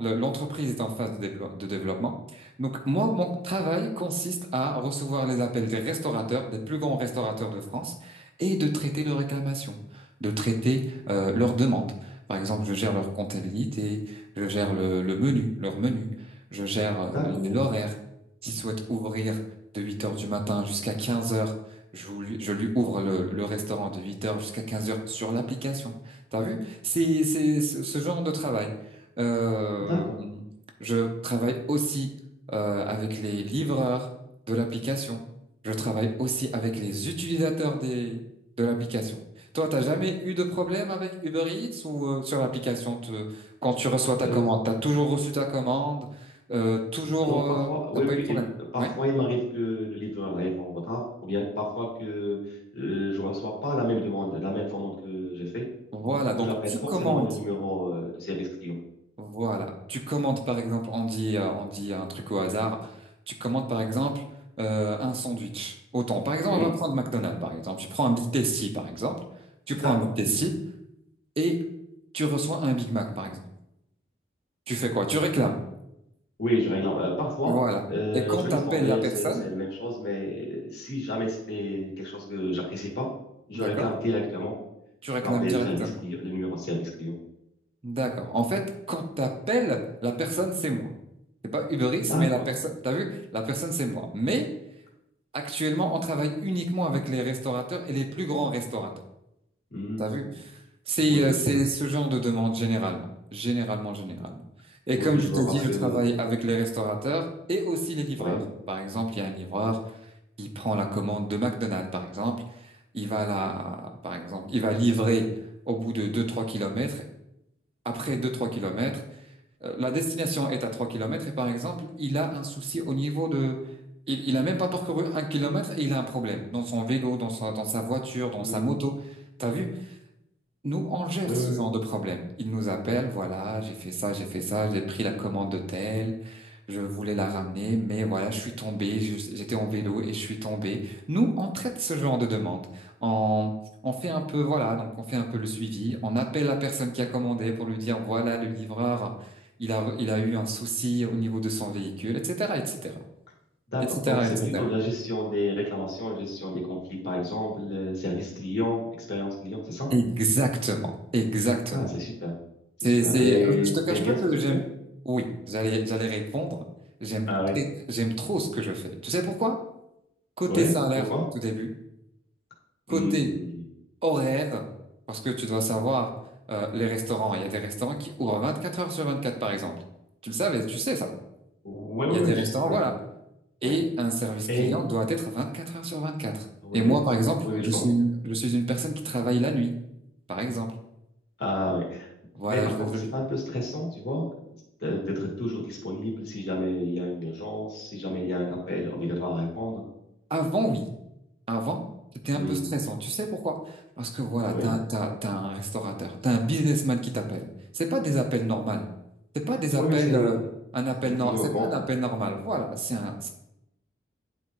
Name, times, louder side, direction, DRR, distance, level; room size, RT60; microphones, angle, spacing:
voice 1, 0.0-18.0 18.4-19.4 19.7-21.5 21.9-28.7 29.2-30.4 30.8-32.1 32.5-34.1 34.5-35.2 35.6-38.2 38.6-39.2 39.5-47.7 48.1-48.5 48.8-48.9 55.9-57.3 59.2-63.0 63.3-64.2 64.6-69.2 69.7-70.5 71.4-71.6 72.1-73.4 74.7-75.6 77.5-77.8 78.1-79.5 83.5-83.9 85.0-86.0 87.8-90.9 91.4-94.5 95.3-98.9 100.0-100.5 100.9-103.1 103.3-104.3 104.9-108.4 108.7-110.0 110.4-115.3 115.7-117.0 117.8-119.0 119.6-123.6 124.1-129.9 130.6-143.5 143.8-149.3 149.6-152.9 154.0-154.7 159.9-161.9 162.8-164.6 165.0-166.6 167.0-167.3 167.5-169.6 170.4-171.0 171.3-171.7 172.9-173.3 174.0-174.6 175.1-176.1 176.5-179.7 180.2-181.1 182.1-182.9 183.6-186.5 186.7-189.7 190.3-190.7 192.4-193.1 200.3-200.9 201.5-201.8 202.2-207.5 207.7-208.9 209.5-210.4 210.7-213.3, right 1 dB, 30° right, 5 dB, 0.7 m, -28 dB
voice 2, 44.2-44.7 47.2-48.4 48.7-55.7 56.0-58.8 66.5-66.6 69.7-69.9 76.4-77.5 77.9-83.1 83.5-84.5 85.2-87.1 92.1-92.4 99.7-100.4 101.1-101.6 105.0-106.0 108.2-108.4 128.4-128.9 131.2-131.6 153.7-154.3 154.6-158.8 159.1-159.9 161.7-162.3 162.8-164.2 164.5-164.6 167.3-167.5 170.5-171.2 172.9-173.6 181.6-182.8 183.6-183.7 184.5-184.7 186.6-186.9 187.4-187.8 191.4-192.1 192.5-194.2 194.8-199.8 202.3-202.7 204.5-204.7 209.8-210.4 211.0-211.9, left 1 dB, 55° left, -3 dB, 2.0 m, -29 dB
10.5 x 4.2 x 3.1 m, 0.83 s
head